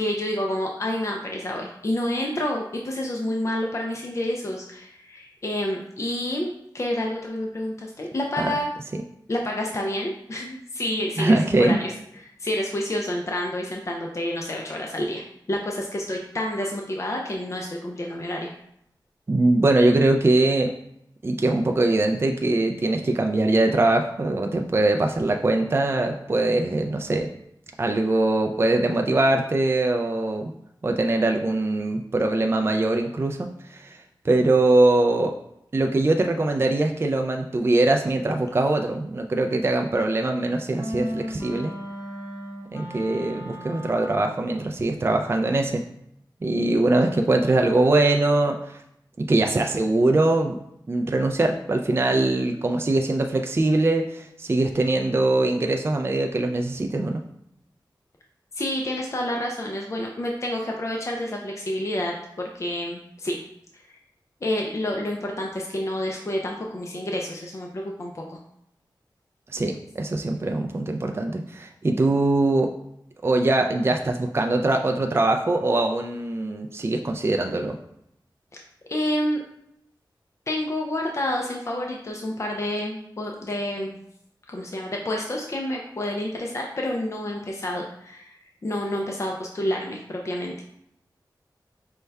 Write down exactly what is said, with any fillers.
Y yo digo como, ay, me da pereza hoy. Y no entro. Y pues eso es muy malo para mis ingresos. Eh, y, ¿qué era algo que me preguntaste? ¿La paga? Ah, sí. ¿La paga está bien? Sí, sí, es okay. Horarios. Si eres juicioso entrando y sentándote, no sé, ocho horas al día. La cosa es que estoy tan desmotivada que no estoy cumpliendo mi horario. Bueno, yo creo que, y que es un poco evidente, que tienes que cambiar ya de trabajo, o te puede pasar la cuenta, puedes, no sé, algo puedes desmotivarte o, o tener algún problema mayor incluso. Pero lo que yo te recomendaría es que lo mantuvieras mientras buscas otro. No creo que te hagan problemas, menos si es así de flexible, en que busques otro trabajo mientras sigues trabajando en ese. Y una vez que encuentres algo bueno y que ya sea seguro, renunciar. Al final, como sigues siendo flexible, sigues teniendo ingresos a medida que los necesites, ¿o no? Sí, tienes todas las razones. Bueno, me tengo que aprovechar de esa flexibilidad porque sí, eh, lo, lo importante es que no descuide tampoco mis ingresos. Eso me preocupa un poco. Sí, eso siempre es un punto importante. ¿Y tú o ya, ya estás buscando otra, otro trabajo o aún sigues considerándolo? Eh, tengo guardados en favoritos un par de, de, ¿cómo se llama? de puestos que me pueden interesar, pero no he empezado, no, no he empezado a postularme propiamente.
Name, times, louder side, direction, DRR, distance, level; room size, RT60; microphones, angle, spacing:
voice 1, 0.0-8.7 9.3-15.2 15.5-18.5 58.5-62.1 62.5-63.4 64.4-68.4 78.5-78.6 78.9-79.4 80.5-84.0 84.5-90.6, left 1 dB, 40° left, 0 dB, 0.5 m, -29 dB
voice 2, 11.2-11.8 19.3-20.7 21.2-27.3 27.8-30.5 30.8-34.0 34.2-35.3 35.7-41.7 42.7-45.8 46.4-48.8 49.2-50.5 50.9-57.2 69.5-72.7 73.2-77.8, right 2 dB, 30° right, 3 dB, 0.3 m, -22 dB
sound 1, 40.8-44.6, equal, 75° left, 1.1 m, -36 dB
5.3 x 2.2 x 3.3 m, 0.75 s
wide cardioid pair, 80°, 8 cm